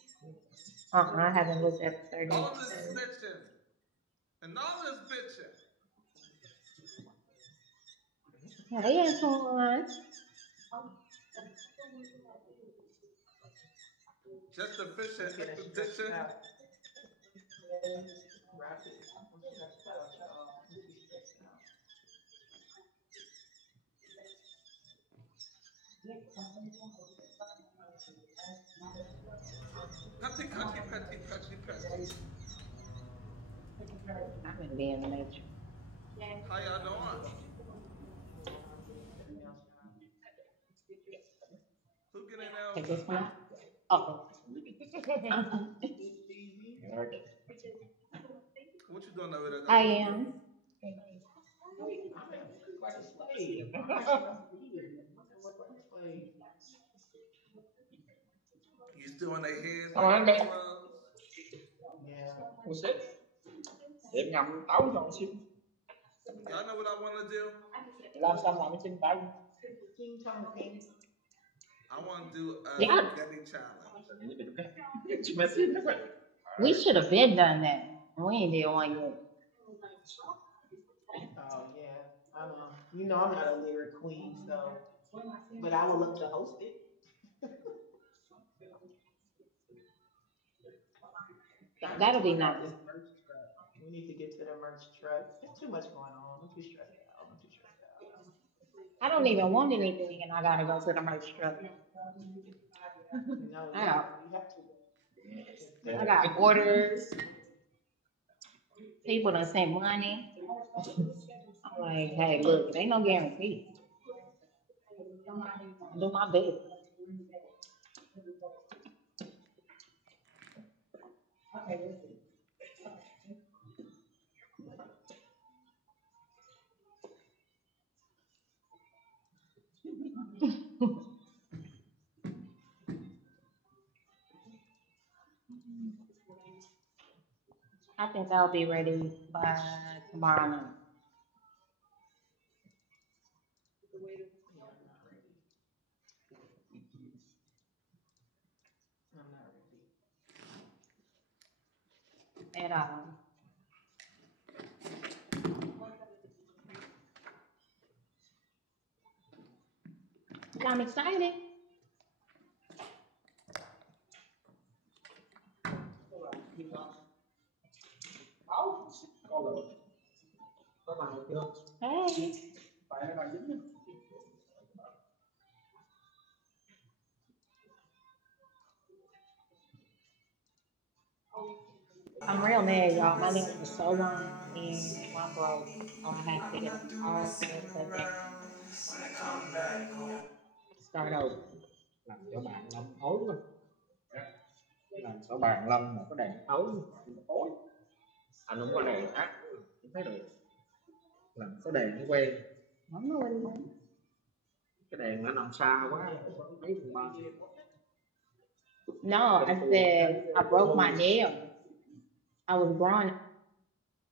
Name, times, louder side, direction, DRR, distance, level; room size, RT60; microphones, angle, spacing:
voice 1, 0.9-2.4 2.9-3.0 6.9-7.0 8.7-10.5 10.7-10.9 11.3-12.4 13.8-13.9 14.3-14.4 17.0-17.1 17.6-18.4 19.4-20.0 20.5-20.6 21.1-21.2 23.1-23.4 24.2-24.3 25.4-25.5 26.0-26.9 27.4-27.5 28.0-30.0 30.6-30.8 31.8-32.1 32.5-32.6 33.9-35.3 36.2-36.5 38.0-38.1 38.5-38.6 39.3-39.5 41.1-41.2 42.4-43.3 43.9-44.2 44.5-45.9 46.8-47.2 47.6-47.8 48.1-48.6 49.7-50.3 50.8-51.2 51.6-52.2 52.7-52.8 53.5-54.2 57.1-57.2 60.0-60.5 61.3-62.0 62.4-63.1 63.5-65.4 66.3-66.6 68.1-69.3 69.6-69.8 70.4-70.5 72.8-73.1 74.1-76.1 76.5-77.9 78.2-79.1 79.6-80.4 81.1-81.3 82.4-82.5 85.1-85.7 88.6-88.7 91.0-91.3 91.9-92.6 98.0-98.2 98.8-102.4 102.8-103.4 103.7-104.0 105.2-107.0 108.8-113.6 114.1-114.3 114.9-116.8 117.1-117.5 118.4-118.6 119.2-119.3 121.5-122.1 122.6-123.0 124.6-125.2 129.8-130.9 135.5-135.9 136.4-136.6 138.0-140.7 143.9-144.3 144.6-144.7 152.5-153.1 156.7-156.8 160.5-161.3 162.8-162.9 166.2-166.4 166.7-166.9 168.0-169.7 170.4-170.5 170.9-171.5 171.8-172.4 172.9-173.6 174.1-174.2 174.8-174.9 181.3-181.6 182.3-185.7 186.0-188.3 190.1-190.3 190.9-191.5 192.1-193.4 194.1-194.3 194.9-197.5 198.5-199.6 199.9-200.2 201.4-202.4 202.9-203.7 204.9-206.2 206.6-207.1 209.0-211.5 212.5-213.1, right 5 dB, 30° right, 8 dB, 0.4 m, -32 dB
voice 2, 2.3-3.5 4.4-5.5 14.5-16.1 30.2-32.0 36.4-37.2 42.1-43.1 48.9-49.8 50.0-50.1 58.9-60.8 66.4-67.6 71.9-72.8 73.1-73.9 107.1-107.5 120.3-120.6 131.5-131.6 132.2-132.3 132.9-133.0 150.3-150.7 152.1-152.4 154.1-156.0 156.7-156.9 157.2-157.3 159.3-159.5 160.4-160.7 162.7-162.9 163.5-163.6 165.0-165.2 165.6-165.8 166.5-166.9, right 3 dB, 60° right, 7 dB, 0.9 m, -41 dB
voice 3, 8.3-8.7 15.3-16.3 18.5-19.0 19.3-21.6 36.9-37.7 38.3-39.9 45.8-46.9 52.1-54.3 54.6-56.3 62.0-62.5 70.0-70.8 81.4-84.8 85.6-86.7 87.4-87.8 91.8-93.5 93.8-98.0 103.4-104.9 105.6-106.6 107.3-107.4 144.5-145.3 149.1-149.8 198.5-199.2 205.8-207.7, left 3 dB, 60° left, 8 dB, 0.7 m, -41 dB
sound 1, 28.8-39.3, left 1 dB, 80° left, 1.6 m, -50 dB
Human voice, 182.2-190.2, equal, 15° left, 1.3 m, -41 dB
10.5 x 4.8 x 4.4 m, 0.79 s
head